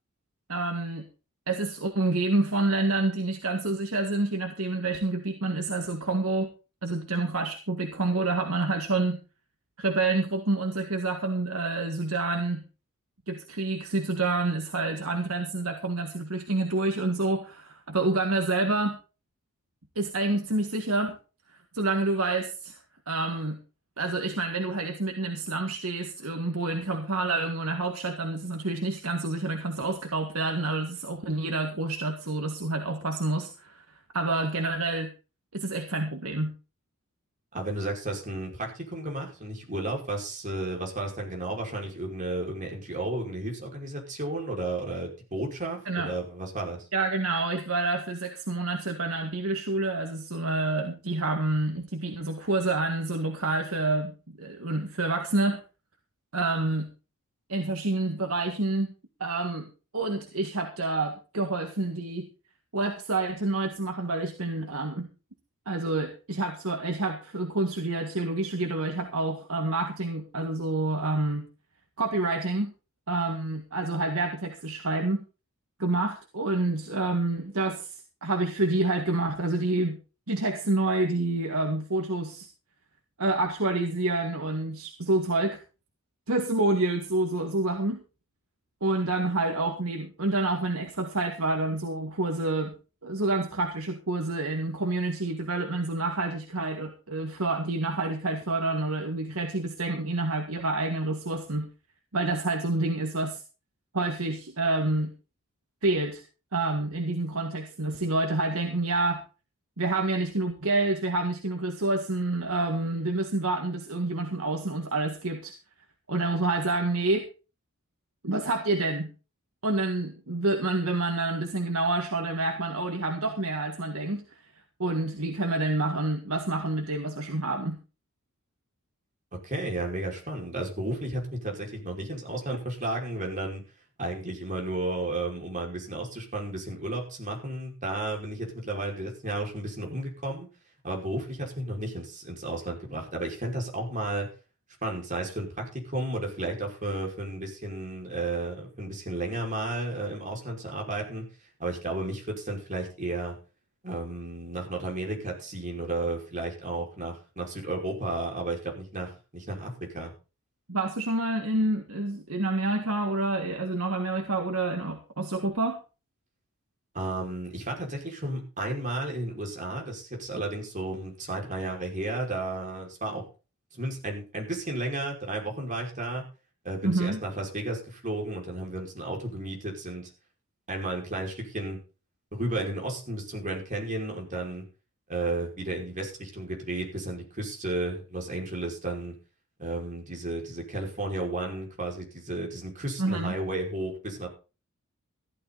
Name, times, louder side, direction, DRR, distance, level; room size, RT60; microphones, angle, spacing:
voice 1, 0.5-1.1 1.5-6.5 6.8-9.2 9.8-12.6 13.3-19.0 20.0-21.2 21.7-22.8 23.1-23.6 24.0-35.1 35.5-36.5 45.9-46.1 46.9-54.1 54.4-55.6 56.3-56.9 57.5-58.9 59.2-62.3 62.7-65.1 65.7-71.5 72.0-72.7 73.1-75.2 75.8-80.0 80.3-82.5 83.2-85.6 86.3-88.0 88.8-92.7 93.0-101.7 102.1-103.4 103.9-105.1 105.8-106.2 106.5-109.2 109.8-115.5 116.1-117.2 118.2-119.1 119.6-124.2 124.8-127.8 160.7-165.8 176.8-177.2 193.0-193.3, right 2 dB, 80° right, 5 dB, 1.8 m, -28 dB
voice 2, 37.5-46.9 129.4-133.6 134.0-140.5 140.8-144.3 144.8-151.2 151.6-153.4 153.8-160.1 166.9-173.3 173.8-176.2 176.6-180.1 180.7-181.8 182.3-184.6 185.1-189.1 189.6-194.3, right 2 dB, 35° right, 1 dB, 5.4 m, -33 dB
15.0 x 12.0 x 4.1 m, 0.33 s
head